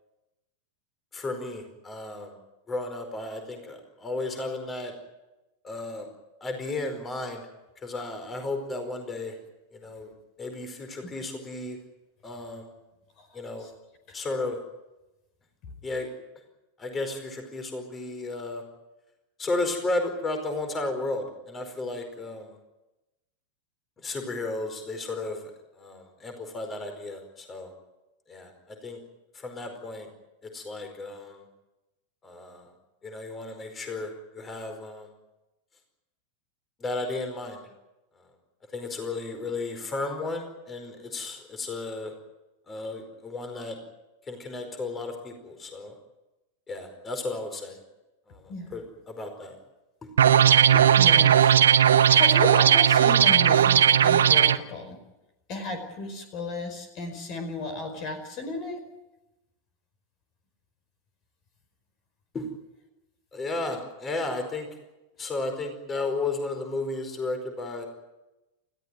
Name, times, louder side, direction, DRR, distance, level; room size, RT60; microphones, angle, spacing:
voice 1, 1.1-2.3 2.7-4.9 5.6-6.1 6.4-7.4 7.8-9.4 9.7-10.1 10.4-11.8 12.2-12.7 13.3-13.7 14.1-14.6 15.8-16.1 16.8-18.6 19.4-22.6 24.0-25.5 25.8-27.7 28.3-29.0 29.3-30.1 30.5-31.4 32.2-32.7 33.0-35.1 36.8-37.6 38.7-42.1 42.7-43.8 44.2-45.9 46.7-47.8 48.3-49.6 50.0-50.1 50.7-50.9 62.3-62.4 63.3-64.7 65.2-67.9, left 2 dB, 20° left, 6 dB, 4.9 m, -33 dB
voice 2, 13.2-13.7 14.1-14.2 15.6-15.7 48.5-48.7 50.4-55.0 55.5-58.8, left 2 dB, 40° left, 7 dB, 4.8 m, -34 dB
sound 1, 50.2-54.6, right 9 dB, 65° right, 0.9 m, -17 dB
29.5 x 15.0 x 9.4 m, 1.0 s
figure-of-eight pair, 90°, 0 cm